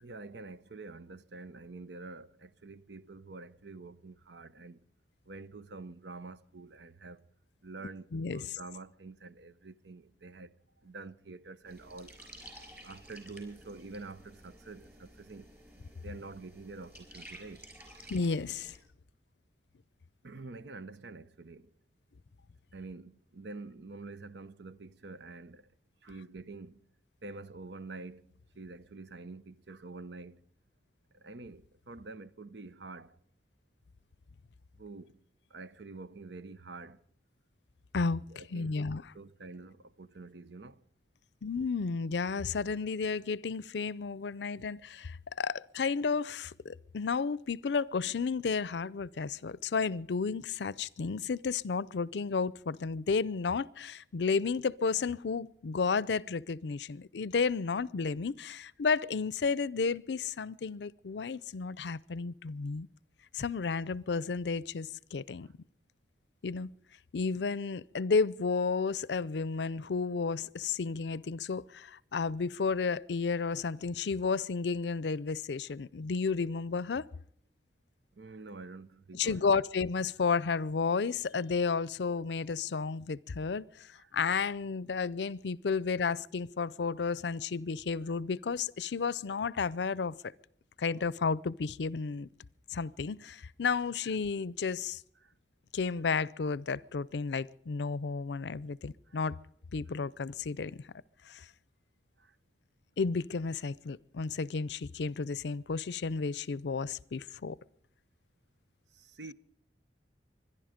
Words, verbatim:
Yeah, I can actually understand. I mean, there are actually people who are actually working hard and went to some drama school and have learned those Yes. drama things and everything. They had done theaters and all. After doing so, even after success, successing, they are not getting their opportunity, right? Yes. I can understand actually. I mean, then Mona Lisa comes to the picture and she is getting famous overnight. She is actually signing pictures overnight. I mean, for them it could be hard who are actually working very hard to Okay, achieve yeah. those kinds of opportunities, you know? Hmm, yeah, suddenly they are getting fame overnight, and uh, kind of now people are questioning their hard work as well. So I'm doing such things, it is not working out for them. They're not blaming the person who got that recognition. They're not blaming, but inside it, there'll be something like, why it's not happening to me? Some random person they're just getting, you know. Even there was a woman who was singing, I think so, uh, before a year or something, she was singing in railway station. Do you remember her? Mm, no, I don't She recall. got famous for her voice. Uh, they also made a song with her. And again, people were asking for photos, and she behaved rude because she was not aware of it, kind of how to behave and something. Now she just came back to that routine, like no home and everything. Not people are considering her. It became a cycle. Once again, she came to the same position where she was before. See,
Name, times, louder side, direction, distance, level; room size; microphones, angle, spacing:
voice 1, 0.0-4.8 5.3-7.2 7.6-12.2 12.8-15.5 16.0-17.7 20.2-21.7 22.7-25.7 26.0-26.9 27.2-30.4 31.1-33.2 34.7-35.2 35.5-37.0 38.3-38.9 39.1-40.8 65.4-65.5 78.1-79.6 84.0-84.1 95.2-95.3 99.1-99.2 102.2-102.4 107.2-107.3 108.9-109.3, right 3 dB, 75° right, 0.8 m, -47 dB
sound 1, 11.7-18.8, right 1 dB, 10° right, 4.7 m, -53 dB
voice 2, 18.1-18.7 37.9-38.2 38.5-39.1 41.4-62.9 63.3-65.5 66.4-66.7 67.1-77.0 79.1-90.3 90.8-92.3 92.7-95.0 95.7-99.4 99.7-100.8 101.3-101.5 103.0-107.6, left 5 dB, 80° left, 0.5 m, -32 dB
24.5 x 11.0 x 5.1 m
head